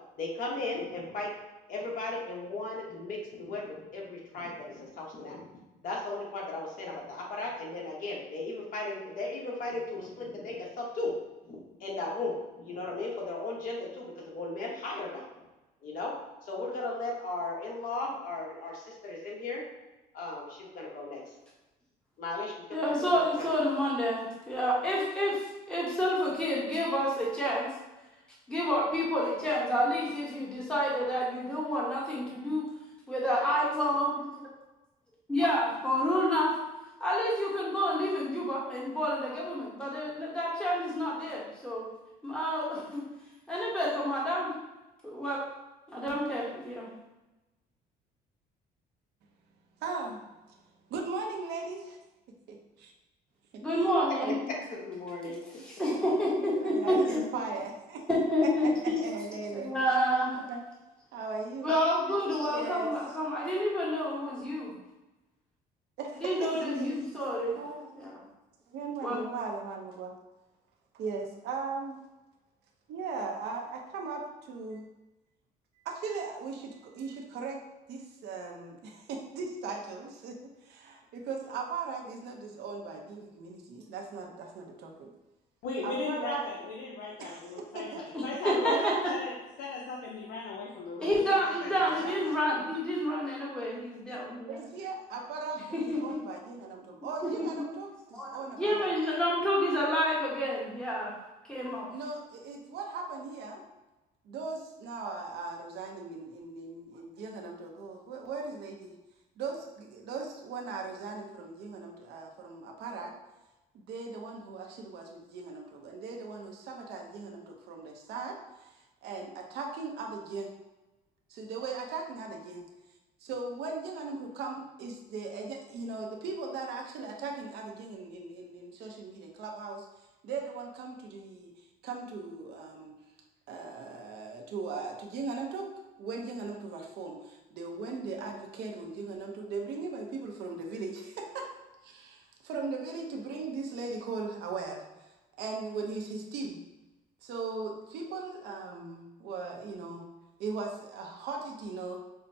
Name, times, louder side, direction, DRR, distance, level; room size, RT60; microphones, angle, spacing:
voice 1, 0.2-1.3 1.7-11.2 11.4-15.3 15.8-16.1 16.4-19.6 20.1-21.2 22.2-22.5 23.0-23.5 54.5-55.4, left 2 dB, 55° left, -2 dB, 1.1 m, -36 dB
voice 2, 22.7-27.7 28.5-32.6 33.1-34.1 35.3-36.5 37.0-41.8 42.2-43.0 43.5-44.6 45.0-45.4 45.9-46.9 53.6-54.5 55.6-57.2 58.1-59.0 59.5-60.4 61.6-64.7 66.2-67.6 67.9-68.1 69.0-69.2 88.1-88.9 91.0-94.6 95.7-96.0 97.2-97.7 98.1-98.3 98.6-101.1 101.5-101.9, equal, 5° left, -5 dB, 1.0 m, -29 dB
voice 3, 49.8-50.2 50.9-52.0 52.5-52.9 53.5-54.4 55.8-56.0 56.4-58.0 58.4-59.7 60.3-60.6 61.1-61.7 62.4-62.9 66.0-66.9 67.6-68.0 68.7-70.1 70.9-72.0 72.9-74.8 75.8-85.1 85.8-86.5 87.2-88.0 88.4-89.0 92.0-92.2 92.5-92.6 94.5-98.9 101.9-103.6 104.2-109.0 109.4-113.1 113.7-118.8 119.0-120.5 121.3-122.7 123.2-129.9 130.2-131.5 131.8-132.9 133.5-135.7 136.0-141.5 141.8-144.8 145.4-146.6 147.2-150.0 150.4-152.0, right 4 dB, 80° right, 1 dB, 0.7 m, -38 dB
voice 4, 85.6-87.9 88.2-92.4, left 4 dB, 75° left, -3 dB, 0.7 m, -38 dB
5.5 x 2.1 x 2.7 m, 1.0 s
cardioid pair, 110°, 17 cm